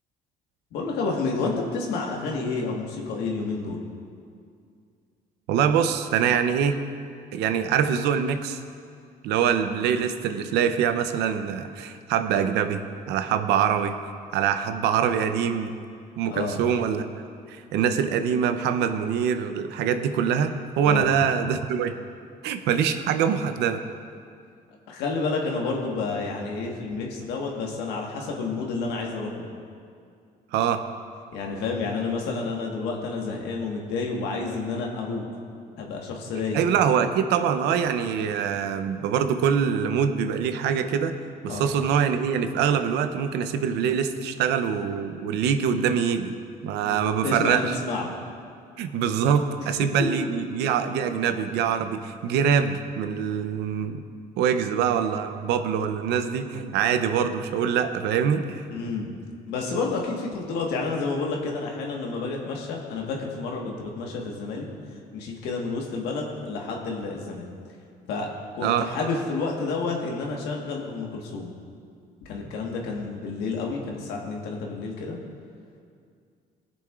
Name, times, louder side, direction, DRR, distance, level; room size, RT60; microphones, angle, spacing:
voice 1, 0.7-3.8 16.3-16.6 20.8-21.4 24.9-29.5 31.3-35.3 35.8-36.6 41.5-41.7 46.9-48.1 49.7-50.3 58.7-59.1 59.5-64.6 65.1-67.5 68.1-68.3 68.5-71.5 72.2-75.2, left 3 dB, 85° left, 0 dB, 1.4 m, -30 dB
voice 2, 5.5-6.8 7.3-8.6 9.2-12.8 13.1-13.9 14.3-15.7 16.2-17.1 17.5-22.0 22.4-23.8 30.5-30.8 36.5-41.1 41.4-46.3 46.6-47.7 48.8-54.0 54.4-58.6 68.6-68.9, right 7 dB, 85° right, 9 dB, 0.6 m, -24 dB
19.5 x 7.0 x 2.4 m, 2.3 s
cardioid pair, 110°, 17 cm